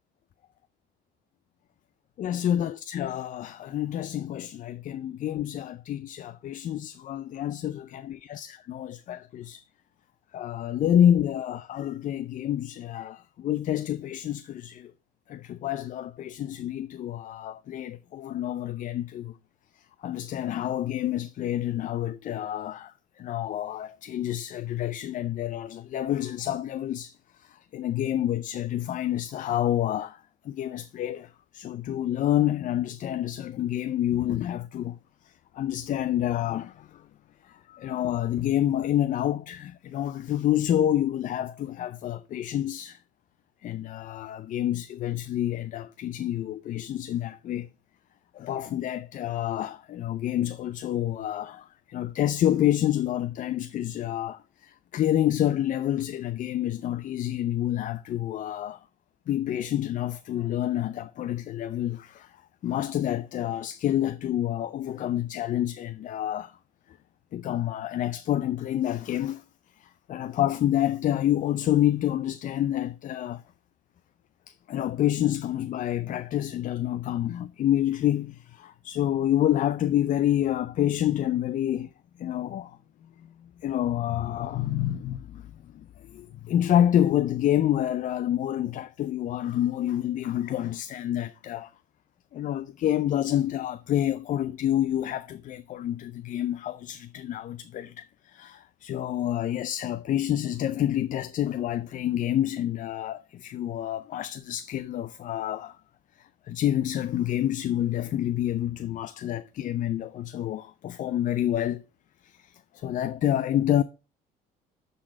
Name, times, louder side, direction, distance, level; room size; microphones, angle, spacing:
voice 1, 2.2-9.6 10.3-14.9 15.3-19.3 20.0-35.0 35.2-37.1 37.4-43.0 43.6-47.7 48.3-58.8 59.3-66.6 66.9-67.0 67.3-69.4 69.8-73.4 74.5-81.9 82.2-82.8 83.6-85.7 86.0-91.7 92.3-105.8 106.2-111.8 112.2-113.8, left 11 dB, 50° left, 0.5 m, -28 dB
12.0 x 4.1 x 4.8 m
cardioid pair, 110°, 17 cm